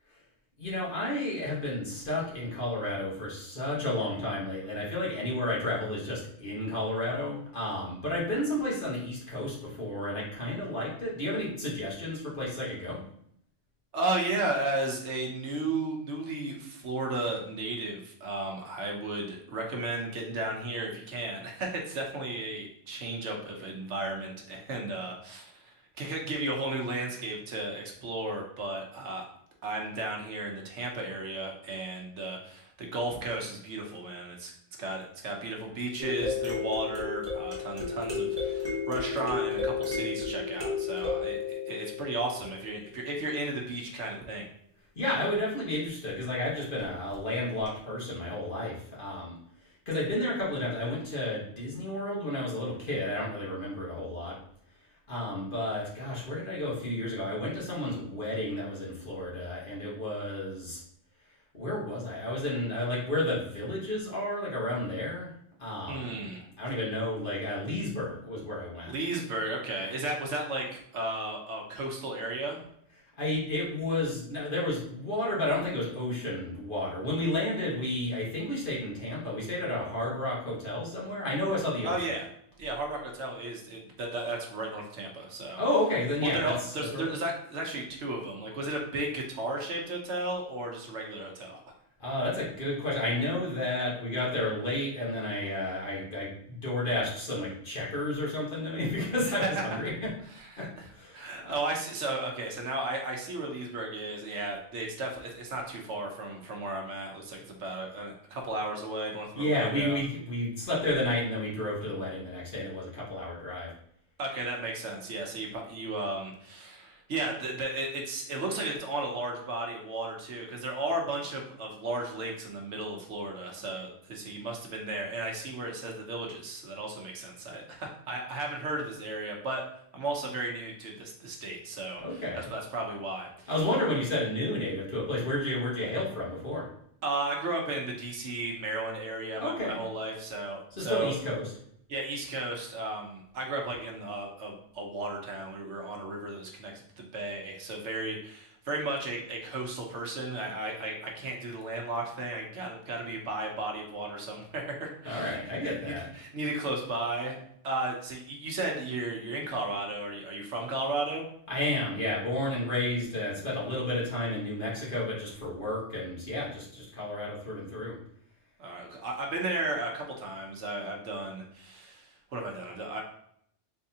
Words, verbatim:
You know, I have been stuck in Colorado for such a long time lately, and I feel like anywhere I travel is just in Colorado. Um, but I've been some places on the East Coast before, and I kind of liked it. Do you have any suggestions for places I could go? Oh yeah, as a new newly Florida native, um, I would recommend getting down here if you can. It's definitely a change up of environment and uh, can give you a whole new landscape to explore. But uh, I'm down here in the Tampa area, and the the Gulf Coast is beautiful, man. It's it's got it's got beautiful beaches, blue water, uh, tons tons of restaurant, and a couple cities to check out. So it, it, it's pretty awesome if you're if you're if you're into the beach kind of thing. Yeah, I would definitely be interested because like I've just been a, a landlocked person my whole life. Um, because I've been there a couple of times. I went to Disney World when I was a little kid. I don't really remember it a whole lot. Um, but gosh, where did I go a few years ago? I went to someone's wedding that was in Florida, and it was where was I? I was in uh, like where the villages are, like around there. Um, Hmm. I don't even know. Like uh, Leesburg was where I went. Leesburg, okay. Is that was that like uh, a coastal area? I it was no, there was water, but I don't think it was ocean water. When we landed, we I think we stayed in Tampa. We stayed at a Hard Rock hotel somewhere. I know I saw the Oh ocean. yeah, yeah. Hard Rock Hotel is it, that, that that's right north of Tampa. So, Oh, okay, then well, yeah, there, that's there's that's where. there's, ac- there's actually two of them. Like, was it a big guitar shaped hotel or just a regular hotel? Uh, that's a good question. I know that we got there late, and then I uh, I, I door dashed some like checkers or something to me because I was hungry. Oh, I see. So, okay, so now I, I see where Leesburg is. Yeah, it's definitely it's not too far from from where I'm at. Looks like it's about a, a couple hours away north of Yeah, we, Orlando. we we slept there the night, and then we drove to the wedding the next day, and it was a couple hour drive. Okay, that makes sense. Yeah, so you pro- you um yeah, the, the, it, it's it looks like it's on a large body of water too, because there are a bunch of, of large lakes in the middle of Florida. So, so you must have been there, and I see where it says the villages, so that also makes sense. I I, I haven't heard of this area, but I'm also very new to this the state, so that's Okay. that's probably why. I was wondering when you said new native to a place. Where'd you where'd you hail from before? Uh, I grew up in the D C, Maryland area my, my Okay, whole life, so so still East so Coast. yeah, East Coast. Um, I grew up like in a, a, a water town. We were on a river that was connected to the bay, so very, very much a, a coastal person. I, I, I I can't do the landlocked thing. I gotta gotta be by a body of water somewhere. All right, I get need, that. need it close by. Uh, so you you said you're you're in Colorado. Are you, are you from Colorado? I am, yeah, born and raised. Uh, spent a little bit of time in New Mexico, but just for work, and yeah, just just Colorado through and through. Uh, I, I've been there a couple times. I, I've done. What have I done? I've done.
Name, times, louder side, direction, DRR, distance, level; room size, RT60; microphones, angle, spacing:
voice 1, 0.6-13.0 45.0-49.3 49.9-54.3 55.1-60.8 61.5-65.3 65.6-66.3 66.6-68.9 73.2-82.0 85.6-86.5 86.9-87.1 92.0-99.9 100.6-100.7 100.9-101.5 109.3-113.7 132.0-132.5 133.5-136.7 139.4-139.9 140.8-141.5 155.0-156.1 161.5-167.9, left 1 dB, 45° left, -6 dB, 1.4 m, -32 dB
voice 2, 13.9-29.3 29.6-34.5 34.8-44.5 65.9-66.5 68.8-72.6 81.8-82.3 82.6-85.6 86.2-91.6 99.4-99.5 100.3-110.0 114.2-129.6 129.9-133.5 137.0-141.2 141.9-157.4 157.6-161.3 168.6-173.0, right 2 dB, 75° right, 1 dB, 1.1 m, -34 dB
sound 1, 36.0-42.9 47.1-47.2 47.7-47.8, left 6 dB, 25° right, 1.0 m, -33 dB
3.9 x 3.5 x 2.8 m, 0.68 s
omnidirectional pair, 1.2 m